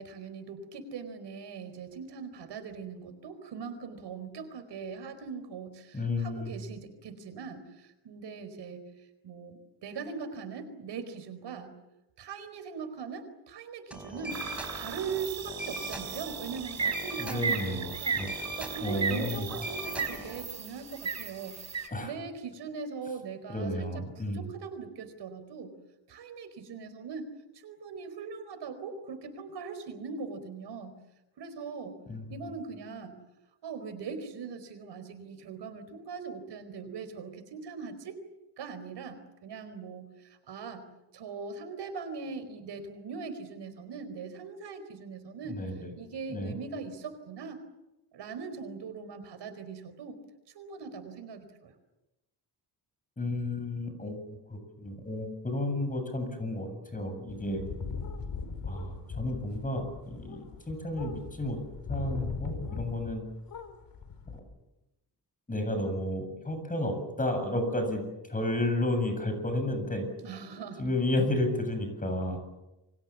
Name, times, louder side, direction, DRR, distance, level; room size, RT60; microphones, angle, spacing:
voice 1, 0.0-8.9 9.2-11.8 12.2-23.9 24.2-25.8 26.1-31.0 31.4-32.0 32.3-33.2 33.6-38.2 38.6-45.6 46.0-47.6 48.1-50.2 50.5-51.7 70.2-70.9, right 5 dB, 85° right, 9 dB, 4.5 m, -41 dB
voice 2, 5.9-6.5 17.2-18.3 18.8-19.5 21.9-22.1 23.5-24.4 32.1-32.3 45.5-45.9 46.3-46.5 53.2-57.6 58.7-61.6 61.9-63.2 64.3-64.4 65.5-70.1 70.8-72.4, left 1 dB, 20° left, 6 dB, 7.7 m, -32 dB
sound 1, 13.9-20.4, right 1 dB, 5° right, 4.7 m, -41 dB
sound 2, 14.3-21.9, right 5 dB, 40° right, 4.4 m, -35 dB
sound 3, 57.3-63.2 63.5-64.4, left 5 dB, 55° left, 4.8 m, -39 dB
29.0 x 24.5 x 7.4 m, 0.96 s
wide cardioid pair, 140°, 41 cm